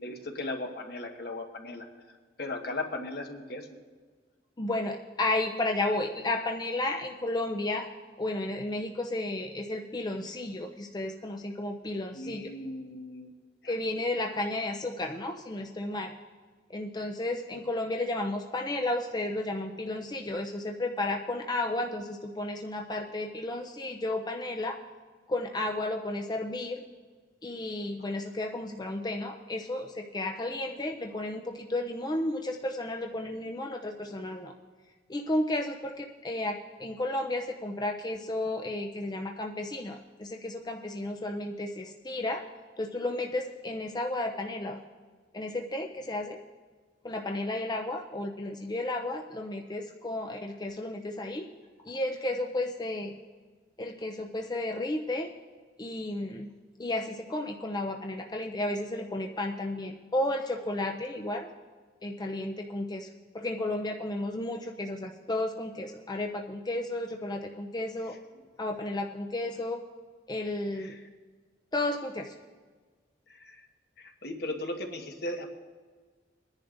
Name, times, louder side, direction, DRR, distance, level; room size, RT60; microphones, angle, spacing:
voice 1, 0.0-1.9 2.4-3.7 12.1-13.3 13.6-13.7 70.8-71.0 73.3-73.6 74.0-75.6, left 2 dB, 60° left, 3 dB, 1.3 m, -37 dB
voice 2, 4.6-7.9 8.2-12.5 13.6-16.1 16.7-24.8 25.3-26.8 27.4-34.5 35.1-42.4 42.8-44.8 45.3-46.4 47.0-51.5 51.8-53.1 53.8-55.3 55.8-56.5 56.8-61.5 62.0-63.1 63.3-68.1 68.6-69.8 70.3-71.0 71.7-72.4, left 2 dB, 25° left, 2 dB, 0.5 m, -33 dB
22.0 x 10.5 x 2.6 m, 1.4 s
head